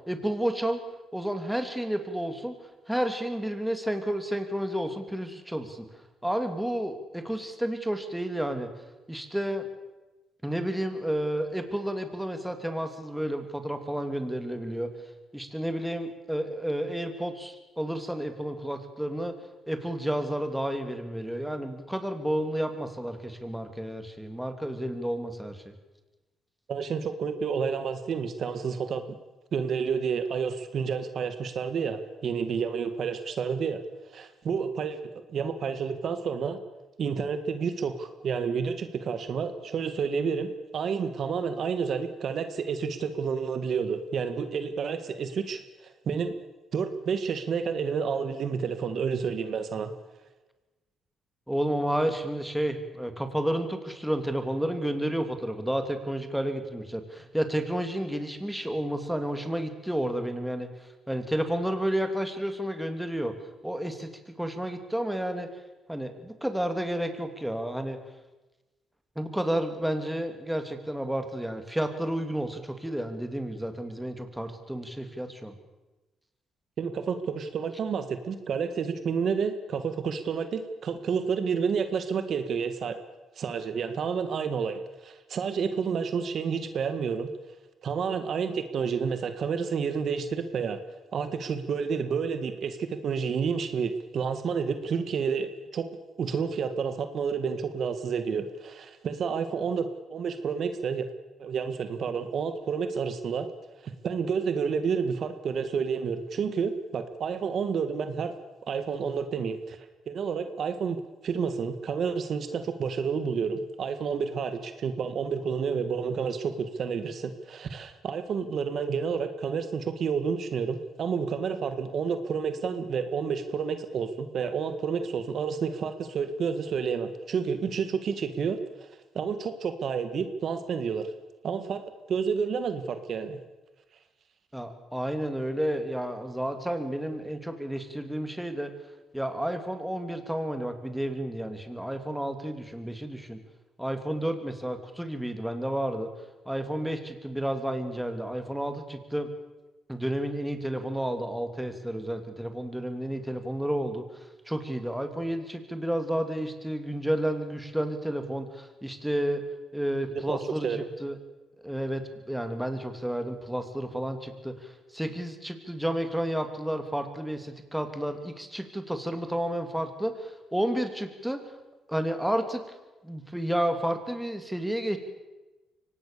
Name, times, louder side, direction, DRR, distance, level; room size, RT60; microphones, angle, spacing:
voice 1, 0.1-0.8 1.1-2.5 2.9-5.9 6.2-8.7 9.1-9.7 10.4-14.9 15.3-19.3 19.7-25.7 51.5-60.7 61.1-63.3 63.6-65.5 65.9-68.0 69.2-75.5 134.5-138.7 139.1-143.4 143.8-146.1 146.4-149.3 149.9-159.4 159.7-161.2 161.6-171.4 171.9-172.6 173.0-175.0, right 1 dB, 5° right, 7 dB, 2.9 m, -31 dB
voice 2, 26.7-29.1 29.5-33.8 34.1-36.6 37.0-46.3 46.7-49.9 76.8-83.0 83.4-87.3 87.8-90.8 91.1-95.9 96.2-101.1 101.4-103.5 103.8-108.3 108.7-109.8 110.1-128.9 129.2-131.1 131.4-131.8 132.1-133.4 160.1-160.4 160.6-160.9, right 6 dB, 60° right, 9 dB, 1.9 m, -30 dB
24.0 x 18.5 x 6.9 m, 1.1 s
cardioid pair, 90°, 0 cm